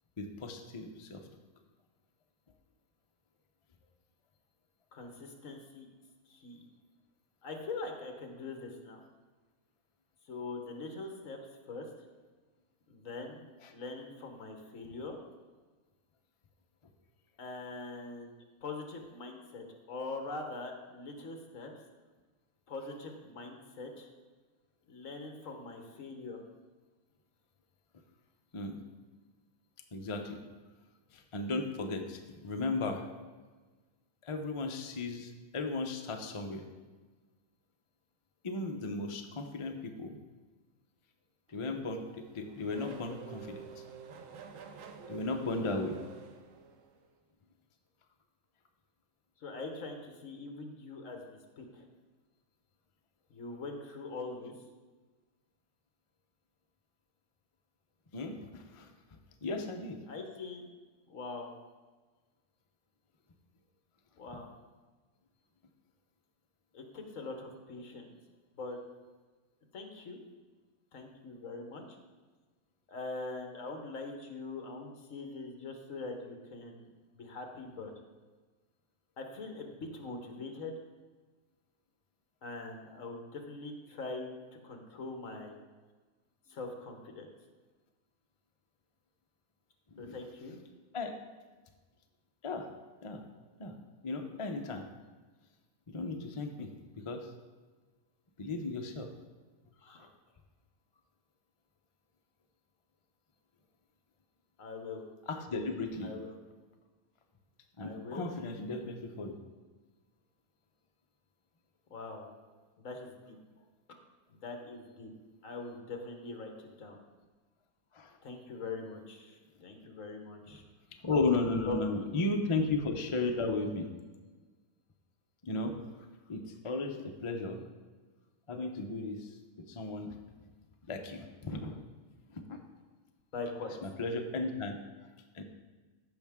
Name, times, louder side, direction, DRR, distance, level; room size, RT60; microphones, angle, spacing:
voice 1, 0.2-1.3 13.6-13.7 28.5-28.8 29.9-30.4 31.1-33.0 34.2-36.6 38.4-40.2 41.5-43.8 45.1-46.0 58.1-58.9 59.4-60.0 89.9-90.2 90.9-91.1 92.4-92.7 93.0-93.2 93.6-93.7 94.0-94.8 95.9-96.7 97.0-97.3 98.4-99.1 100.0-100.1 105.3-106.1 107.8-109.4 117.9-118.2 121.0-123.9 125.4-125.8 126.3-127.6 128.5-129.3 129.7-130.2 130.9-131.8 132.3-132.6 133.8-134.8 135.3-135.4, left 3 dB, 35° left, 4 dB, 0.5 m, -35 dB
voice 2, 4.9-5.9 6.3-6.6 7.4-9.0 10.3-11.4 11.7-11.9 12.9-13.4 13.7-15.2 17.4-18.3 18.6-21.7 22.7-24.1 24.9-26.4 49.4-51.9 53.3-54.5 60.1-60.7 61.1-61.5 64.2-64.5 66.7-68.1 68.6-68.8 69.7-70.2 70.9-71.8 72.9-77.9 79.2-80.7 82.4-84.3 84.6-85.6 86.5-87.3 90.0-90.6 99.8-100.1 104.6-105.0 106.0-106.4 107.8-108.3 111.9-112.3 112.8-113.4 114.3-115.1 115.4-117.0 118.2-120.6 121.1-121.8 122.1-122.3 133.3-133.8, left 3 dB, 60° left, 3 dB, 1.5 m, -42 dB
Race car auto racing / Accelerating revving vroom, 41.5-47.1, right 6 dB, 65° right, 1.0 m, -50 dB
14.5 x 5.6 x 3.6 m, 1.3 s
omnidirectional pair, 1.5 m